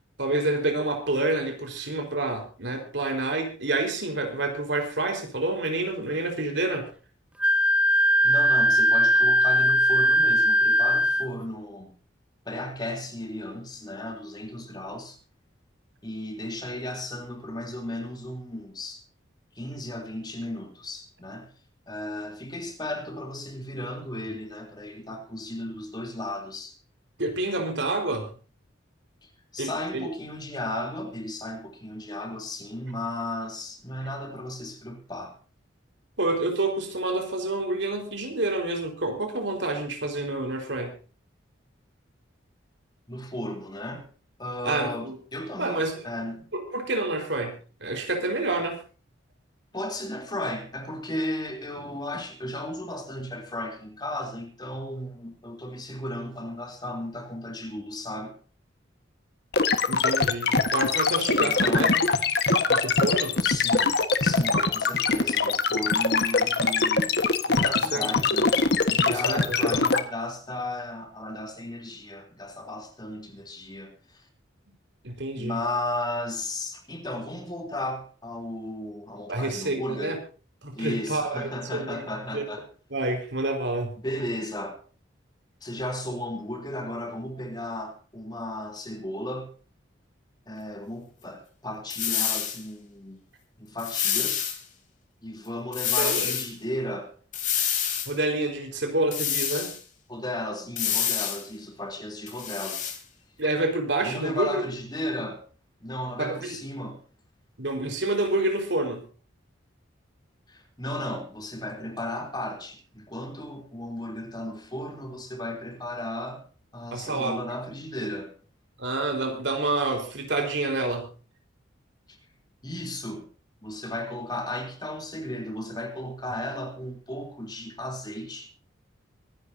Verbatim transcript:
Talvez deve pegar uma plana ali por cima para, né, planar e, e aí sim vai, vai pro Air Fry, você falou? Mas nem, no- nem na frigideira? Não, não, você pode colocar ali no forno mesmo. Prepara o forno, pré-aquece ele antes, né, a duzentos graus, e deixa ele assando por mais ou menos uns quinze a vinte minutos, né? Ah, fica esperto para você ir virando ele, né, para ele estar cozido dos dois lados. E pinga muita água? Ele, Sai um ele... pouquinho de água, ele sai um pouquinho de água sim, mas não é nada para você se preocupar. Pô, eu, eu tô acostumado a fazer um hambúrguer na frigideira mesmo. Qual, qual que é a vantagem de fazer no, no Air Fry? No forno, né? Ah, Ah, eu ah, também. mas é, por, por que não no Air Fry? Acho que é até melhor, né? Pode ser na air fry, é porque eu acho, eu já uso bastante air fry aqui em casa, então eu tô me segurando para não gastar muita conta de luz, sabe? Entendi. O Air Fry tu acha que gasta mais do que o forno? Sim, sim, com certeza. O forno ele, ele gasta Certo, mais, né? E a air fry certo. ela gasta, ela gasta energia, gasta bastante energia. Entendi. Mas, então, vamos voltar ao, à A montagem do receita, hambúrguer? né? Para Isso. preparar esse hambúrguer. Vai, manda bala. Beleza. Você já assou o hambúrguer, agora vamos pegar uma cebola, é, vamos pa- partir ela assim, em fatias e vamos levar na frigideira, Rodelinha de cebola, você diz, né? rodelas, em rodelas, isso, fatias de rodelas. E aí vai por baixo Vamos do levar na hambúrguer? frigideira? Não, ela vai Vai por cima. do- em cima do hambúrguer no forno. Não, não, você vai preparar a parte. Enquanto o hambúrguer está no forno, você vai preparar a A cebola salada. na frigideira. Ah, dá, dá uma fritadinha nela. Isso, você vai colocar. Aí que tá um segredo. Você vai colocar ela com um pouco de azeite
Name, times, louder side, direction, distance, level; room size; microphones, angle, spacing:
voice 1, 0.2-6.9 27.2-28.3 29.6-30.1 36.2-40.9 44.6-45.2 45.6-46.0 46.5-48.8 59.9-62.0 62.7-63.4 67.8-68.2 69.1-69.9 75.0-75.6 79.3-80.2 80.6-82.0 82.3-82.4 82.9-84.0 96.0-96.4 98.1-99.7 103.4-104.6 105.1-105.2 106.2-106.6 107.6-109.0 116.9-117.4 118.8-121.1, right 2 dB, 65° right, 4.6 m, -28 dB
Wind instrument woodwind instrument, 7.4-11.3, equal, 5° right, 0.8 m, -20 dB
voice 2, 8.2-12.0 12.4-15.2 16.0-19.0 19.5-21.5 21.9-26.8 29.2-35.4 43.1-44.1 44.4-46.5 49.7-58.4 60.0-60.1 61.4-62.1 63.4-68.6 68.9-74.2 75.4-80.2 80.7-82.7 84.0-84.8 85.6-89.5 90.5-93.3 93.6-94.5 95.2-97.1 100.1-103.0 104.0-105.5 105.8-107.0 110.5-116.5 116.7-118.3 122.1-122.2 122.6-123.3 123.6-128.5, left 1 dB, 20° left, 3.4 m, -35 dB
sound 1, 59.5-70.0, left 4 dB, 55° left, 1.5 m, -22 dB
sound 2, 91.9-92.6 93.8-94.6 95.7-96.5 97.3-98.1 99.1-99.8 100.8-101.4 102.3-103.0, left 9 dB, 40° left, 3.5 m, -27 dB
25.0 x 11.5 x 2.8 m
head